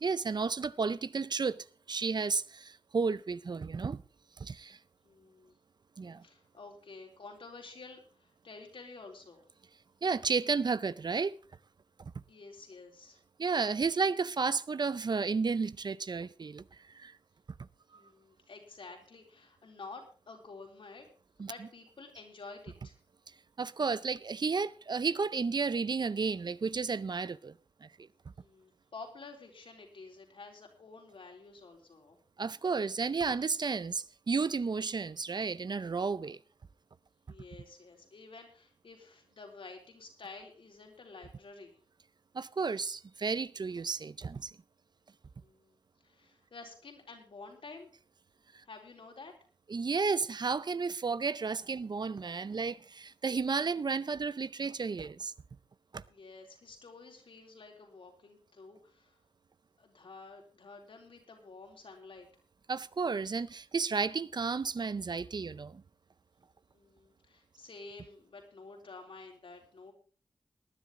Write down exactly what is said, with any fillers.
Yes, and also the political truth she has hold with her, you know. Yeah. Okay, controversial territory also. Yeah, Chetan Bhagat, right? Yes, yes. Yeah, he's like the fast food of uh, Indian literature, I feel. Mm, exactly. Not a gourmet, but people enjoyed it. Of course, like he had, uh, he got India reading again, like which is admirable, I feel. Mm, popular fiction it is. It has its own values also. Of course, and he understands youth emotions, right, in a raw way. Yes, yes. Even if the writing style isn't a library. Of course, very true, you say, Jansi. Mm, Ruskin and Bond have you know that? Yes, how can we forget Ruskin Bond, man? Like the Himalayan grandfather of literature, he is. Yes, his stories feels like a walking through the garden with a warm sunlight. Of course, and his writing calms my anxiety, you know. Mm, same, but no drama in that. No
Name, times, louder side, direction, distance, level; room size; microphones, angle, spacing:
voice 1, 0.0-4.0 4.4-4.8 6.0-6.2 10.0-11.4 12.0-12.1 13.4-17.2 17.9-18.0 21.4-21.5 23.6-27.5 27.8-27.9 32.4-36.4 42.3-44.5 48.5-48.6 49.7-55.3 55.9-56.0 62.7-65.8, right 4 dB, 50° right, 0.5 m, -32 dB
voice 2, 5.0-5.6 6.2-9.4 12.3-13.2 17.9-21.1 21.4-22.9 28.4-32.2 37.3-41.7 45.4-45.8 46.0-47.9 48.6-49.3 56.1-59.2 59.8-62.3 66.7-69.9, left 3 dB, 70° left, 3.7 m, -50 dB
19.0 x 10.5 x 3.7 m
wide cardioid pair, 70°, 9 cm